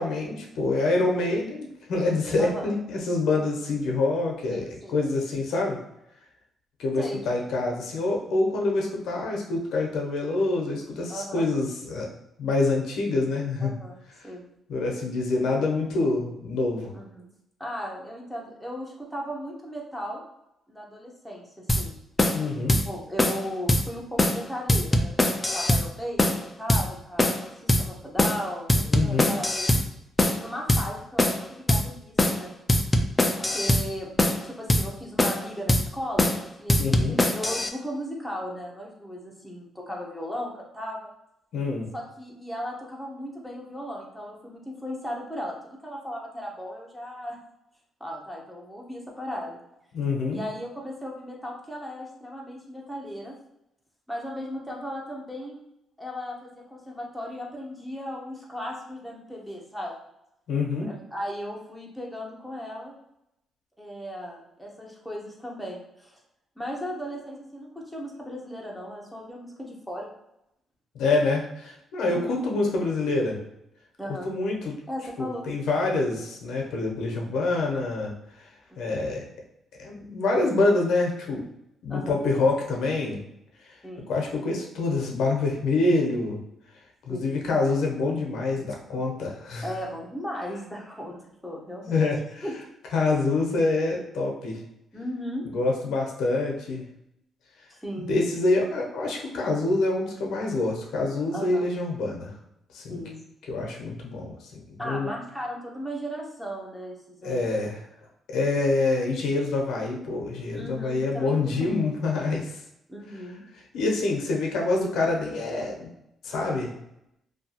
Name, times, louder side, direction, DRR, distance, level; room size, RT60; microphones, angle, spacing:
voice 1, 0.0-5.8 6.8-12.1 12.4-13.7 14.2-14.3 14.7-16.9 22.3-22.8 28.9-29.3 36.8-37.2 41.5-41.9 49.9-50.4 60.5-60.9 70.9-73.4 74.2-74.8 75.2-78.1 78.8-79.2 79.8-81.4 81.8-83.2 83.6-83.8 84.1-86.4 87.1-89.7 91.9-92.5 92.9-94.6 95.5-96.8 98.1-102.3 102.7-103.0 103.5-104.3 104.7-105.1 107.2-107.8 108.3-112.6 113.7-115.9 116.2-116.7, left 3 dB, 80° left, 0 dB, 0.6 m, -26 dB
voice 2, 2.4-2.7 4.5-5.0 7.0-7.2 11.1-11.4 13.6-14.5 16.9-17.2 17.6-20.2 20.7-22.0 22.8-29.8 30.3-32.5 33.3-34.1 34.4-41.1 41.9-45.6 45.8-47.4 48.0-49.6 50.3-53.4 54.1-55.6 56.0-60.0 60.8-62.9 63.8-66.2 66.6-70.1 72.0-72.4 74.0-74.3 74.9-75.7 78.7-79.0 81.9-82.2 83.8-84.1 87.1-87.4 89.6-92.0 92.4-92.5 94.9-95.5 97.7-98.1 101.3-101.7 102.9-103.2 104.8-107.5 110.5-111.9 112.9-113.4, equal, ahead, -2 dB, 0.7 m, -36 dB
sound 1, 21.7-21.9 22.2-22.4 22.7-22.9 23.2-23.4 23.7-23.8 24.2-24.4 24.7-25.9 26.2-26.4 26.7-26.9 27.2-27.4 27.7-27.9 28.2-28.4 28.7-29.9 30.2-30.4 30.7-30.9 31.2-31.4 31.7-31.9 32.2-32.4 32.7-33.9 34.2-34.4 34.7-34.9 35.2-35.4 35.7-35.9 36.2-36.4 36.7-37.7, left 1 dB, 20° left, 0.3 m, -22 dB
2.6 x 2.3 x 2.7 m, 0.82 s
cardioid pair, 90°, 0 cm